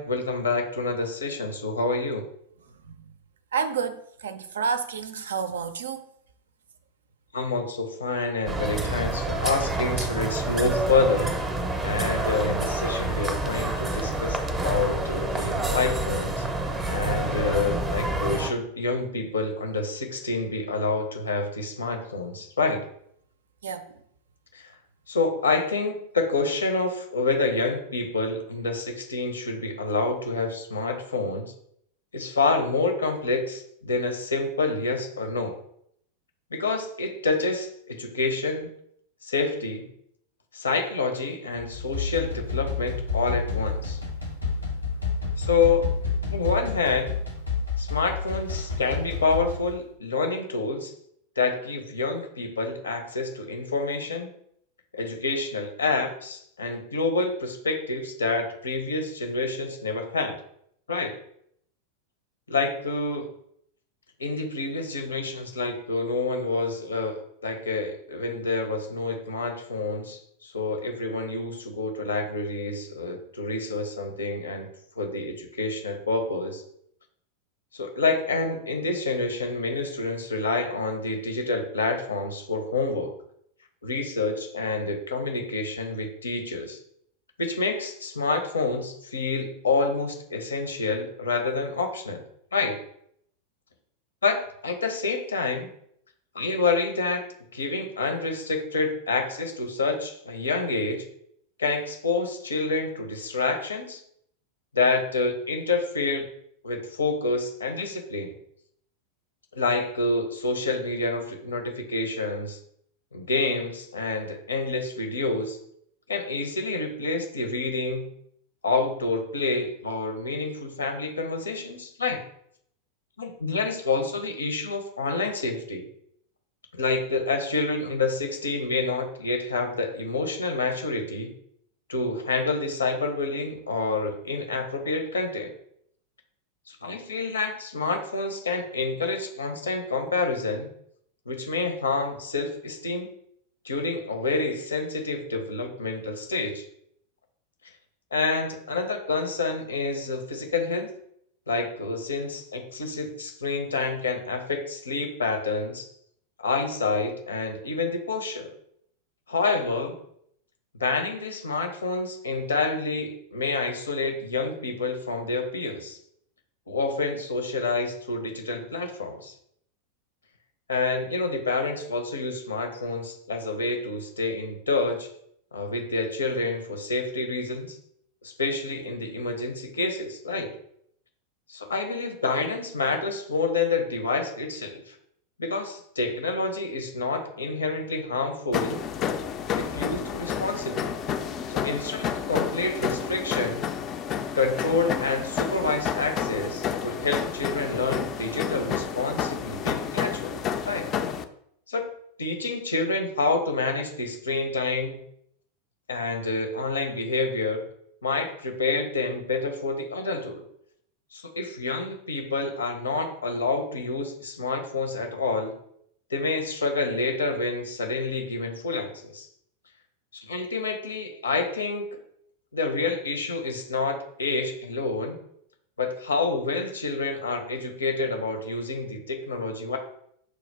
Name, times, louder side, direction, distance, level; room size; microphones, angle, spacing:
voice 1, 0.0-2.2 7.3-11.3 11.8-16.4 16.9-22.8 24.5-24.7 25.1-31.4 32.1-35.6 36.5-38.7 39.2-39.9 40.5-44.0 45.4-45.8 46.3-47.2 47.8-50.9 51.4-54.3 54.9-60.4 60.9-61.2 62.5-63.3 64.2-74.7 75.0-76.6 77.7-83.1 83.8-86.8 87.4-92.2 92.5-92.8 94.2-94.4 94.6-95.7 96.3-97.2 97.5-101.1 101.6-104.0 104.7-106.3 106.6-108.3 109.5-112.6 113.1-115.6 116.1-118.1 118.6-122.2 123.2-125.8 126.7-131.3 131.9-135.5 136.7-140.7 141.3-143.1 143.6-146.7 148.1-150.9 151.5-155.9 156.4-158.5 159.3-159.9 160.8-166.0 166.7-169.3 170.7-175.1 175.5-177.8 178.2-180.5 181.5-185.0 185.4-188.8 189.6-190.9 191.5-193.6 194.3-200.9 201.7-201.9 202.2-205.0 205.9-207.6 208.0-210.4 211.1-215.5 216.1-219.3 220.1-222.0 222.5-225.2 225.8-229.8, left 3 dB, 70° left, 0.7 m, -28 dB
voice 2, 3.5-6.0 23.6-23.8, right 6 dB, 65° right, 0.4 m, -30 dB
sound 1, 8.5-18.5, right 2 dB, 15° right, 0.6 m, -28 dB
sound 2, 41.6-49.7, left 4 dB, 90° left, 1.1 m, -29 dB
sound 3, 188.5-201.2, left 8 dB, 30° left, 0.3 m, -30 dB
6.0 x 2.4 x 3.3 m
figure-of-eight pair, 90°, 0 cm